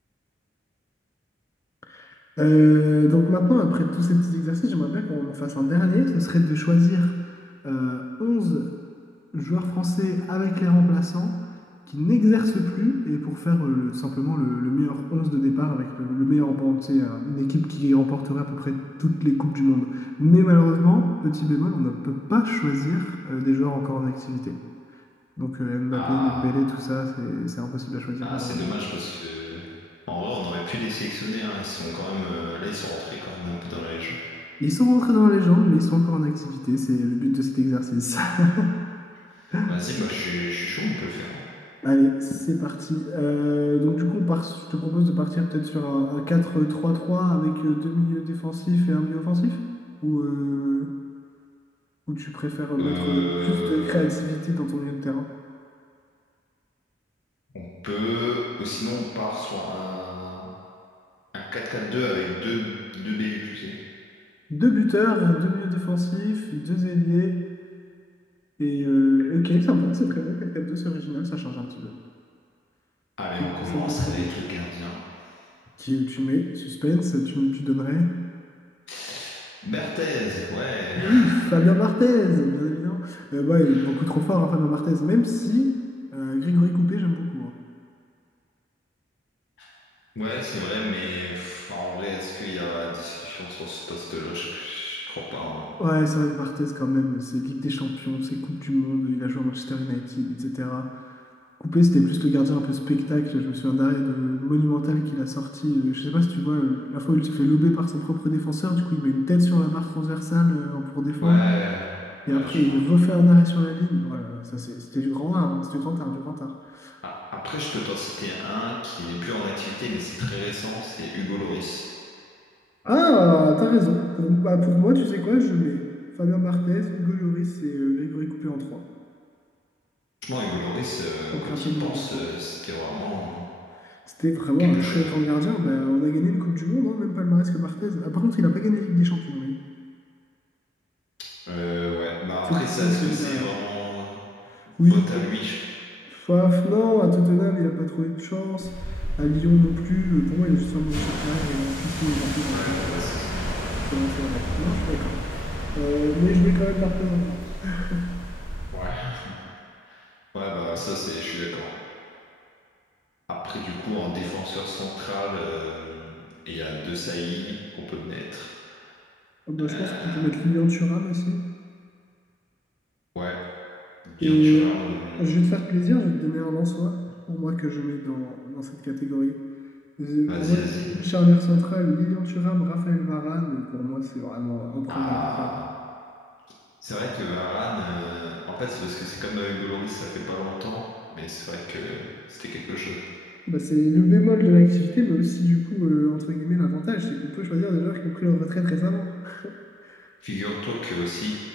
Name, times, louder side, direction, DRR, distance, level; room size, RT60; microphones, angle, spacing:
voice 1, 2.4-7.3 7.6-8.7 9.3-11.5 11.9-24.6 25.4-28.7 34.6-38.9 39.5-39.8 41.8-49.6 50.0-50.9 52.1-55.3 64.5-67.5 68.6-72.0 73.4-74.3 75.8-78.2 81.0-85.8 86.1-87.6 95.8-100.9 101.6-111.6 112.3-116.5 116.8-116.9 122.8-125.9 126.2-128.8 131.3-132.2 134.2-139.6 142.5-143.5 144.8-145.3 146.1-148.8 149.2-152.6 153.0-153.1 153.9-155.2 155.8-158.2 169.5-171.5 174.2-174.7 175.2-179.4 180.0-185.5 193.5-199.5 199.9-200.0, left 1 dB, 15° left, 4 dB, 0.3 m, -22 dB
voice 2, 25.9-26.5 28.2-29.6 30.1-34.2 39.3-41.4 52.8-54.1 57.5-60.5 61.3-63.7 73.2-75.4 78.9-81.4 83.6-84.0 89.6-89.7 90.2-95.7 111.2-111.9 112.3-112.8 117.0-121.8 130.2-133.5 134.6-135.1 141.5-144.2 144.9-145.5 152.5-153.4 158.7-159.4 159.9-160.1 160.3-161.7 163.3-168.5 168.8-168.9 169.7-170.5 173.1-173.4 174.0-175.4 180.3-180.8 184.9-185.7 186.8-190.8 191.1-193.0 200.2-201.4, left 2 dB, 90° left, -3 dB, 0.6 m, -30 dB
sound 1, 148.6-158.9, equal, 50° left, 1.1 m, -30 dB
7.0 x 4.1 x 4.0 m, 2.4 s
head